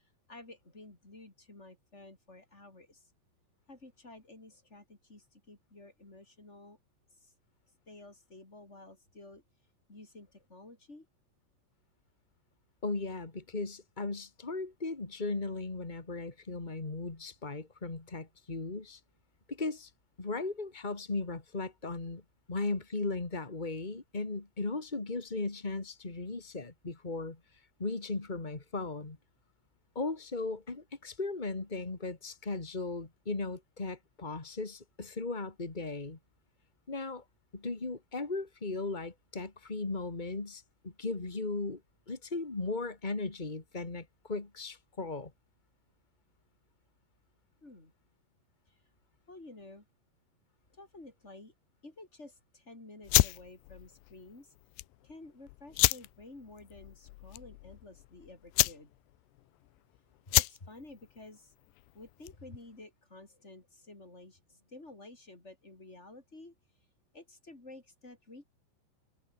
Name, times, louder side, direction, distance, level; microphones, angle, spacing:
voice 1, 0.3-3.0 3.7-6.8 7.2-7.3 7.9-9.4 9.9-11.1 47.6-47.9 49.3-49.8 50.7-51.5 51.8-54.5 55.0-58.9 60.3-61.5 61.9-66.5 67.1-68.4, left 2 dB, 15° left, 4.6 m, -52 dB
voice 2, 12.8-19.0 19.5-19.9 20.2-22.2 22.5-27.4 27.8-29.2 29.9-36.2 36.9-37.2 37.5-41.8 42.1-45.3, left 3 dB, 35° left, 0.7 m, -37 dB
sound 1, 53.0-62.6, left 23 dB, 85° left, 2.7 m, -32 dB
omnidirectional pair, 4.9 m